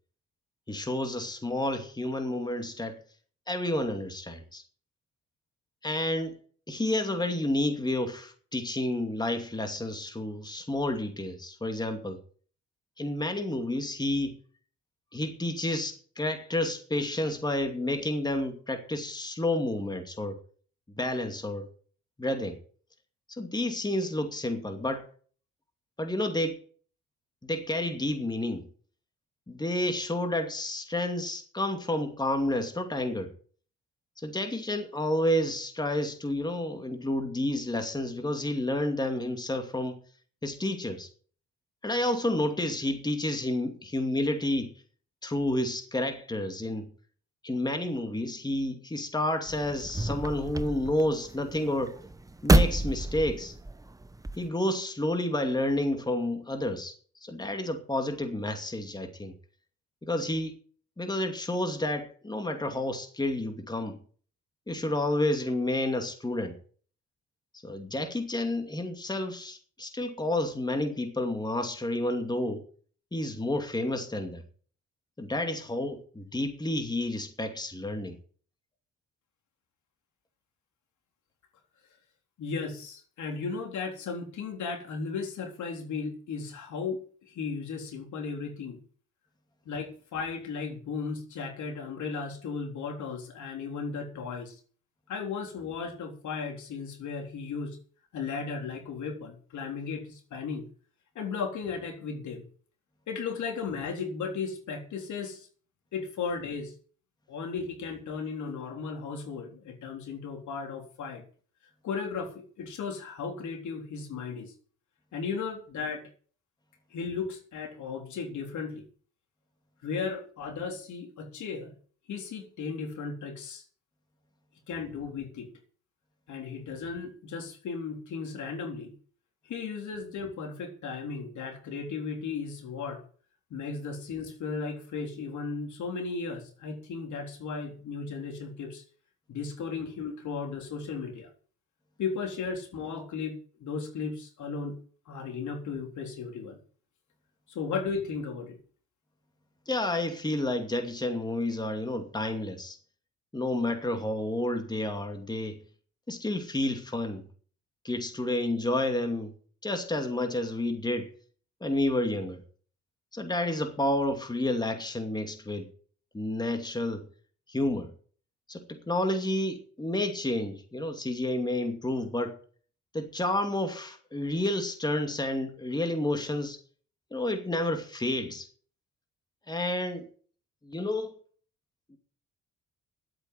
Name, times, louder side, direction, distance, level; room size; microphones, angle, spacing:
voice 1, 0.7-3.0 3.5-4.6 5.8-6.3 6.7-12.2 13.0-14.4 15.1-20.4 21.0-21.7 22.2-22.6 23.3-25.1 26.0-26.6 27.4-28.7 29.5-33.3 34.2-40.0 40.4-41.1 41.8-44.7 45.2-46.9 47.4-52.0 52.4-53.5 54.4-56.9 57.2-59.3 60.0-60.6 61.0-64.0 64.7-66.6 67.6-72.6 73.1-74.4 75.2-78.2 149.7-152.8 153.3-155.6 156.1-157.2 157.8-159.3 159.6-161.1 161.6-162.4 163.1-165.7 166.1-167.1 167.5-167.9 168.5-172.4 172.9-176.6 177.1-178.5 179.5-180.1 180.6-181.1 181.9-182.0, left 1 dB, 15° left, 2.5 m, -30 dB
sound 1, 49.5-54.5, right 2 dB, 10° right, 0.9 m, -28 dB
voice 2, 82.4-88.8 89.7-94.6 95.1-97.8 98.1-100.7 101.2-102.5 103.1-105.5 105.9-106.7 107.3-111.2 111.8-114.5 115.1-116.1 116.9-118.8 119.8-121.7 122.1-123.6 124.7-125.5 126.3-128.9 129.4-133.0 133.5-138.8 139.3-141.3 142.0-144.8 145.1-146.6 147.5-148.6, left 5 dB, 75° left, 3.7 m, -35 dB
12.0 x 8.4 x 7.7 m
cardioid pair, 90°, 30 cm